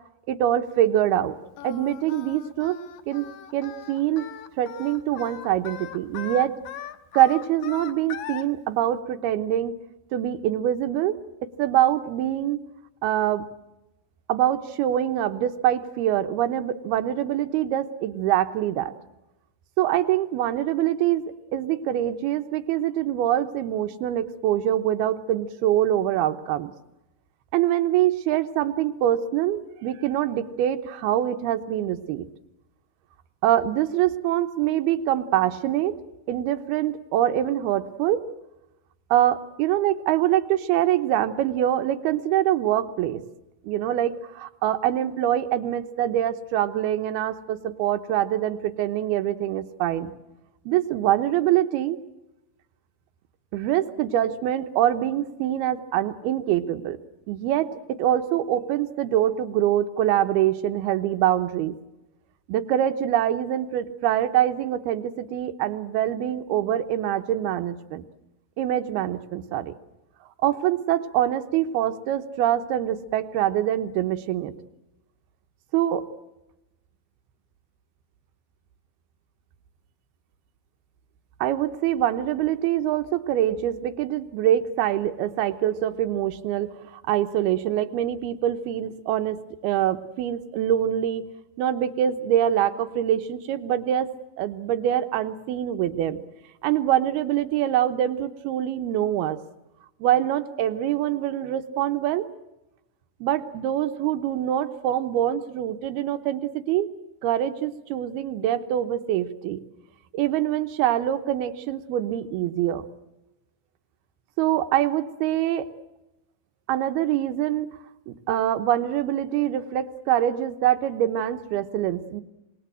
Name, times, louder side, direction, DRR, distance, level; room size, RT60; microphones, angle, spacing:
voice 1, 0.3-1.3 1.6-2.8 3.1-3.3 3.5-4.3 4.6-6.6 7.1-9.7 10.1-11.2 11.6-12.6 13.0-13.4 14.3-18.9 19.8-21.3 21.5-26.7 27.5-32.3 33.4-36.0 36.3-38.3 39.1-43.2 43.6-50.1 50.7-52.0 53.5-57.0 57.3-61.7 62.5-68.0 68.6-69.8 70.4-74.5 75.7-76.1 81.4-91.3 91.6-94.1 94.4-96.2 96.6-99.4 100.0-102.3 103.2-106.9 107.2-109.6 110.1-112.9 114.4-115.7 116.7-117.7 118.1-122.2, right 12 dB, 90° right, 8 dB, 3.0 m, -24 dB
Singing, 1.6-8.4, left 10 dB, 65° left, 2.1 m, -39 dB
26.5 x 20.5 x 7.6 m, 0.95 s
omnidirectional pair, 4.4 m